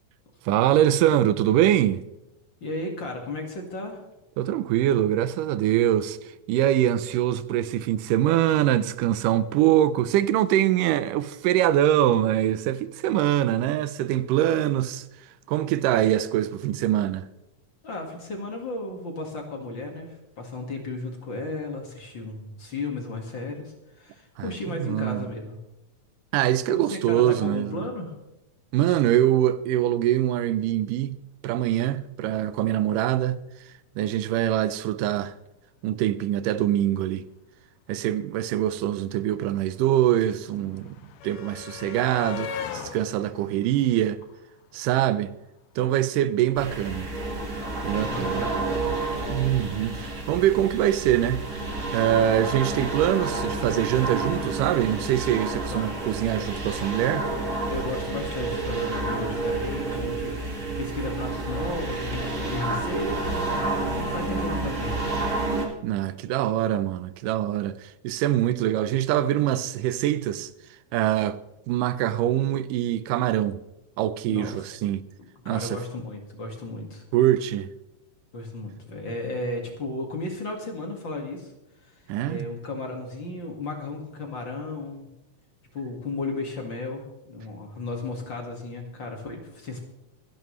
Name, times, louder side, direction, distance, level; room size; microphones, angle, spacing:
voice 1, 0.5-2.0 4.4-15.1 15.5-17.3 24.4-25.3 26.3-27.9 28.7-33.4 34.0-35.3 35.8-37.3 37.9-41.0 41.2-44.2 44.7-45.3 45.8-47.1 47.8-48.4 49.3-51.5 51.9-57.2 65.8-70.5 70.9-71.4 71.7-73.6 74.0-75.0 75.5-75.8 77.1-77.7 82.1-82.5, right 12 dB, 90° right, 2.3 m, -24 dB
voice 2, 2.6-4.0 17.8-25.6 26.7-28.1 48.0-48.9 55.7-55.9 57.1-65.0 74.3-74.6 75.4-77.0 78.3-81.5 81.8-85.1 85.7-89.8, left 2 dB, 40° left, 2.2 m, -34 dB
sound 1, 38.4-38.5 38.7-44.9 46.1-46.2 46.5-46.6, left 8 dB, 85° left, 2.6 m, -40 dB
sound 2, 46.5-65.7, right 2 dB, 25° right, 2.0 m, -30 dB
26.0 x 10.5 x 3.2 m
omnidirectional pair, 3.7 m